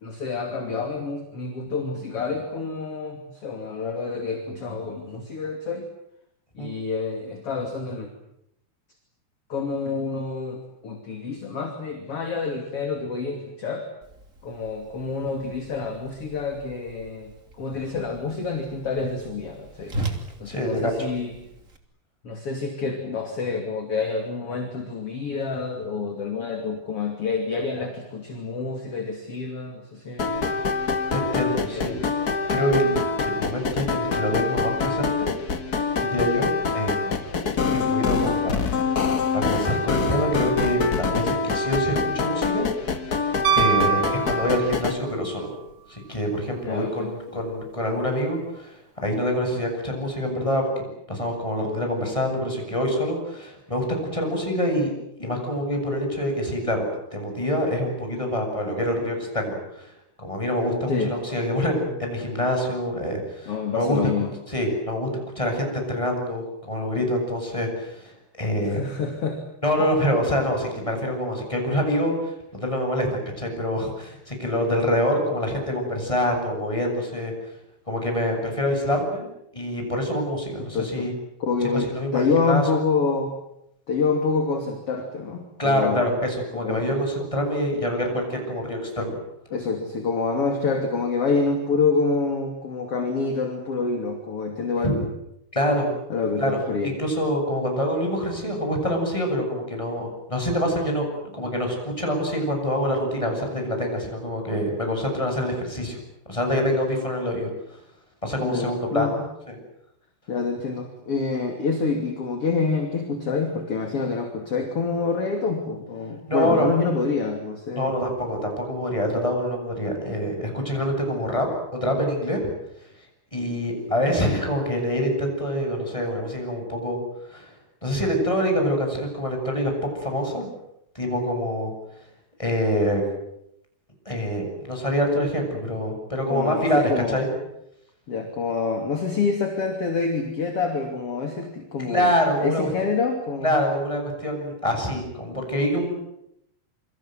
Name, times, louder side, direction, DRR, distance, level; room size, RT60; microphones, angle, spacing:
voice 1, 0.0-5.9 6.5-8.1 9.5-13.8 14.4-19.9 20.4-21.3 22.2-30.5 31.6-32.0 46.5-47.1 60.9-61.1 63.5-64.3 68.7-69.4 69.8-69.9 70.3-70.4 80.7-81.1 81.4-81.8 82.1-83.3 83.9-86.1 86.6-87.0 89.5-95.1 96.1-96.9 108.4-109.1 110.3-118.0 136.3-137.2 138.1-142.1 142.4-143.5, left 4 dB, 40° left, 4 dB, 3.2 m, -27 dB
Whoosh swoosh swish, 14.0-21.8, right 2 dB, 20° right, 2.7 m, -38 dB
voice 2, 20.4-21.1 31.1-31.9 32.5-35.3 35.9-37.2 37.7-39.1 39.3-42.7 43.0-43.1 43.5-45.5 45.9-48.7 49.0-54.9 55.2-56.9 57.1-59.9 60.2-64.0 64.5-65.1 65.4-68.8 69.6-77.3 77.9-81.1 81.6-82.6 85.6-89.2 94.8-95.1 95.5-96.0 96.4-101.1 101.3-106.0 106.3-107.8 108.2-109.1 109.5-109.6 116.3-116.7 117.8-121.5 121.7-122.5 123.3-127.0 127.3-127.5 127.8-130.5 130.9-131.7 132.4-133.0 134.1-137.3 141.8-142.7 143.4-145.9, equal, 5° left, 2 dB, 7.9 m, -26 dB
sound 1, 30.2-45.0, left 4 dB, 85° left, 0.8 m, -25 dB
Piano, 43.4-45.0 47.4-47.5, right 8 dB, 55° right, 2.1 m, -24 dB
28.5 x 25.5 x 7.9 m, 0.79 s
omnidirectional pair, 4.8 m